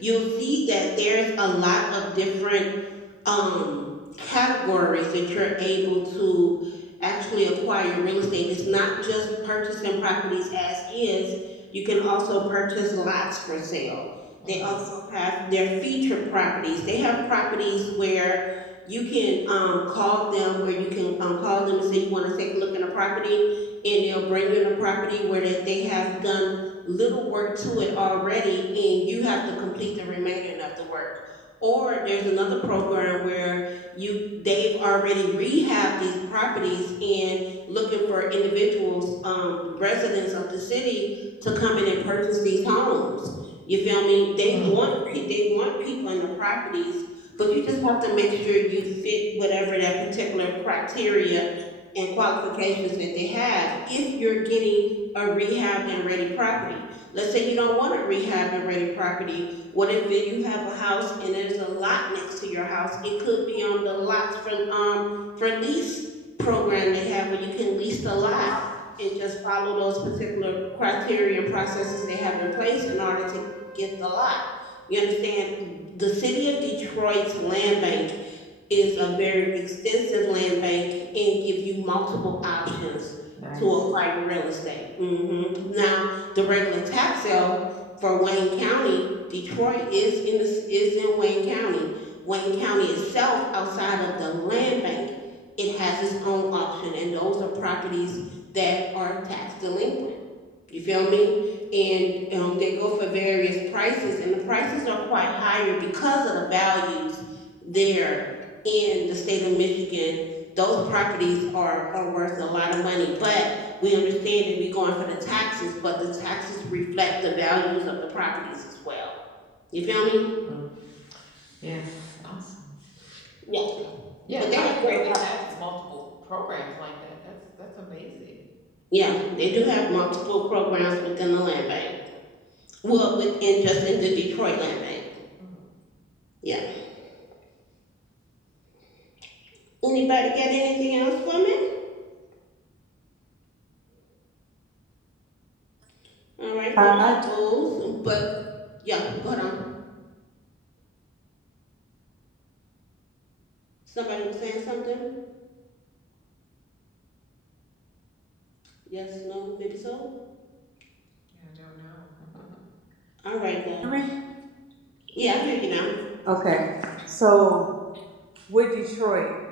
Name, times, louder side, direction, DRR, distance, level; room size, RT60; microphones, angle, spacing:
voice 1, 0.0-2.6 3.2-3.8 4.2-6.5 7.0-11.2 11.8-14.0 14.5-18.4 18.9-23.4 23.8-26.5 26.9-31.1 31.6-33.6 34.0-34.2 34.4-37.4 37.7-41.0 41.4-43.2 43.7-46.9 47.4-51.4 51.9-54.8 55.1-56.8 57.1-59.4 59.7-65.0 65.4-66.0 66.4-68.5 69.0-73.2 73.8-74.4 74.9-78.0 78.7-80.9 81.1-83.0 83.6-86.0 86.4-87.6 88.0-89.0 89.3-91.9 92.2-95.0 95.6-98.2 98.5-100.1 100.9-101.3 101.7-107.1 107.6-108.2 108.6-110.2 110.6-113.4 113.8-118.6 118.8-119.1 119.7-120.3 123.5-123.6 124.5-125.2 128.9-131.9 132.8-135.0 136.4-136.8 139.8-141.6 146.4-148.2 148.9-149.5 154.0-155.0 158.9-160.0 163.2-163.9 165.2-165.9, equal, 40° left, -2 dB, 0.9 m, -24 dB
voice 2, 14.4-14.8 44.5-44.8 51.2-51.4 68.4-69.1 79.0-79.1 83.4-83.7 113.8-113.9 120.4-123.3 124.3-128.5 135.4-135.7 161.3-162.5, equal, 25° left, -4 dB, 1.3 m, -35 dB
Wind instrument woodwind instrument, 70.6-74.8, left 2 dB, 75° left, 1.5 m, -39 dB
voice 3, 146.8-147.2 163.8-164.1 166.3-166.6 167.1-167.7 168.5-169.3, right 3 dB, 30° right, 2 dB, 0.3 m, -20 dB
6.7 x 4.8 x 3.1 m, 1.3 s
head